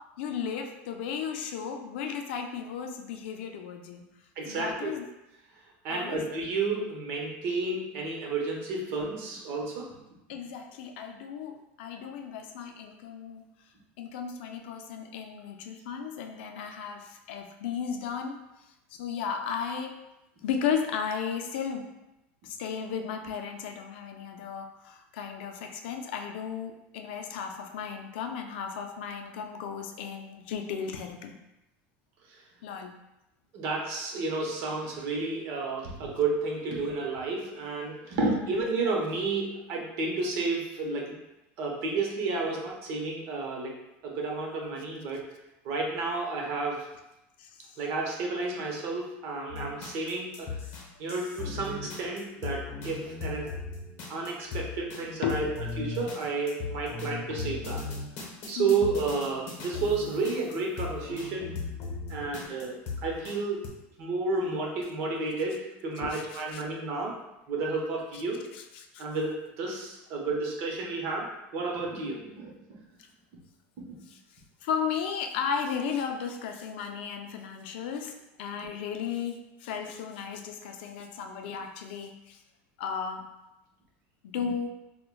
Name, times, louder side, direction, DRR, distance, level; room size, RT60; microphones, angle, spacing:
voice 1, 0.2-4.0 4.5-5.1 5.9-6.2 10.3-13.4 14.0-18.4 18.9-20.0 20.4-21.9 22.4-31.3 32.6-32.9 38.4-38.5 47.4-47.6 55.2-55.4 58.6-58.9 62.1-62.3 66.0-66.6 68.5-69.0 74.1-74.2 74.6-82.4 82.8-83.3 84.2-84.7, left 7 dB, 85° left, 4 dB, 0.4 m, -35 dB
voice 2, 4.4-5.0 5.8-10.0 32.3-32.4 33.5-41.2 41.6-43.7 44.0-45.2 45.6-46.9 47.8-50.5 51.0-53.5 54.1-55.5 55.8-57.8 58.5-61.6 62.1-62.8 63.0-63.6 64.0-67.1 67.5-68.4 69.0-72.5 73.8-74.0, right 3 dB, 50° right, -1 dB, 0.7 m, -31 dB
sound 1, 49.5-63.4 63.6-63.7, left 4 dB, 45° left, 0.8 m, -38 dB
4.3 x 2.2 x 2.2 m, 0.92 s
cardioid pair, 155°, 6 cm